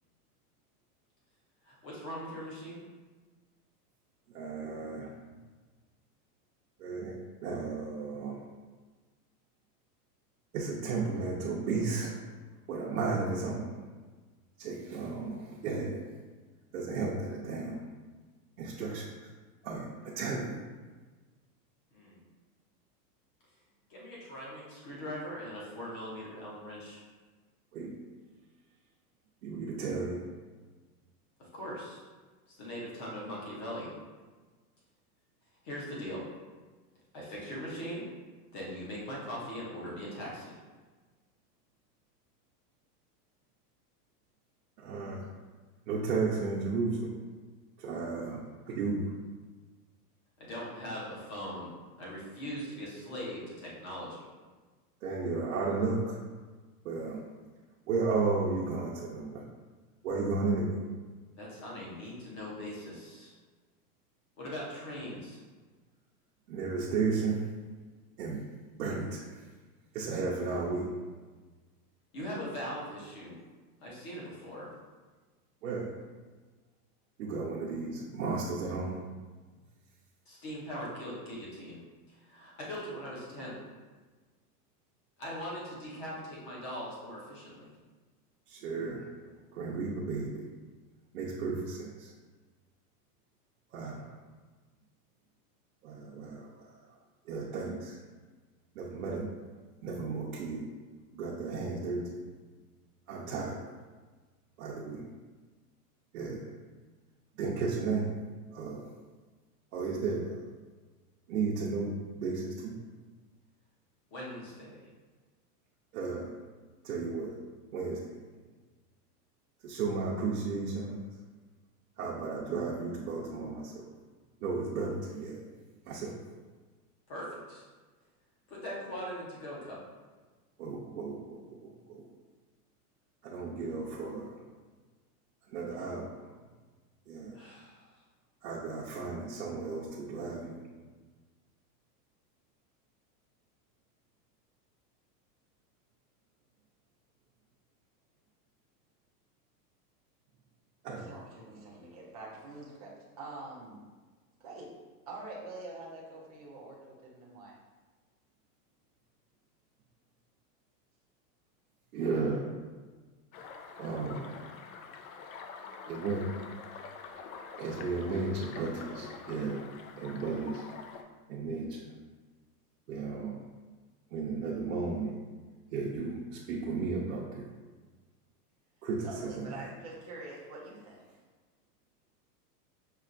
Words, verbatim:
What's wrong with your machine? Uh, uh, it's a temperamental beast with a mind of its own. Check, um, yeah, doesn't help that the damn instructions are Italian. Get me a Trimix screwdriver and a four millimeter Allen wrench. Wait, you read Italian? Of course. It's the native tongue of Machiavelli. Here's the deal. I fix your machine, then you make my coffee and order me a taxi. Uh, no taxi in Jerusalem. Try uh, you. I don't have a phone. I refuse to be a slave to technology. Then you're out of luck. Well, where are you going to? Where are you going anyway? That's on a need-to-know basis. What about trains? Near the station in Burlington. It's a half an hour wait. You have a valve issue. I've seen it before. Where? You got one of these monsters at home? Steam-powered guillotine. I built it when I was ten. I wanted to decapitate my dogs more efficiently. Sure. Grim Reaper, baby. Makes perfect sense. Wow. Wow, wow, wow. Yeah, thanks. Never met him. Never more kid. Got their hands dirty. I'm tired. By the way. Yeah. Didn't catch your name. Uh, oh, is there need to know basis too? Wednesday. Uh, tell you what, Wednesday. To show my appreciation, how about I drive you to Baltimore myself? No, it's Burlington, yeah, myself. Perfect. Put that quad in the to-go cup. Whoa, whoa, whoa, whoa, whoa. I don't get up for another hour. Yeah. I gotta find someone else to drive you. Okay, give me a second to get back to reading the script. Um, great. All right, William, how'd that go for you? What worked, what didn't, and why? Yeah. Um, it worked. As we are nature buttons, yeah, and buttons in nature. We um, in another moment, yeah, you speak with me about the criticism. But I'm just curious what you think.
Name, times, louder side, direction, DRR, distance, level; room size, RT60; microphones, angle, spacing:
voice 1, 1.6-2.8 21.9-22.2 23.9-27.0 31.4-32.0 32.5-33.9 35.6-36.2 37.1-38.0 38.5-40.6 50.4-54.3 61.4-63.3 64.4-65.4 72.1-73.4 73.8-74.7 80.3-83.6 85.2-87.7 114.1-114.9 127.1-127.6 128.5-129.8 137.3-137.9, equal, 20° left, -5 dB, 0.6 m, -41 dB
voice 2, 4.3-5.1 6.8-7.1 7.4-8.4 10.5-12.2 12.7-13.8 14.6-16.0 16.7-17.8 18.6-19.3 19.6-20.7 27.7-27.9 29.4-30.2 44.8-45.3 45.9-47.2 47.8-49.1 55.0-56.2 56.8-57.2 57.9-59.4 60.0-60.8 66.5-67.4 68.2-68.4 68.8-69.4 69.9-70.9 75.6-76.0 77.2-79.1 88.5-89.1 89.5-90.5 91.1-92.1 93.7-94.1 95.8-96.8 97.3-98.0 98.8-99.3 99.8-100.7 101.1-102.2 103.1-103.7 104.6-105.0 106.1-106.5 107.4-108.2 108.5-108.9 109.7-110.4 111.3-112.7 115.9-116.3 116.8-117.3 117.7-118.2 119.6-121.0 122.0-123.9 124.4-125.5 125.9-126.2 130.6-132.0 133.2-134.4 135.5-136.3 137.1-137.4 138.4-140.6 150.8-151.0 161.9-162.5 163.8-164.3 165.9-166.3 167.6-169.7 170.0-170.7 171.3-171.9 172.9-173.4 174.1-175.1 175.7-177.5 178.8-179.5, right 4 dB, 60° right, -5 dB, 0.7 m, -34 dB
voice 3, 151.0-152.9 153.2-153.8 154.4-154.7 155.1-157.5 171.6-171.9 179.0-181.2, right 2 dB, 30° right, -5 dB, 0.3 m, -45 dB
sound 1, 163.3-171.0, left 5 dB, 60° left, 0.5 m, -46 dB
5.6 x 2.8 x 2.5 m, 1.3 s
supercardioid pair, 170°, 48 cm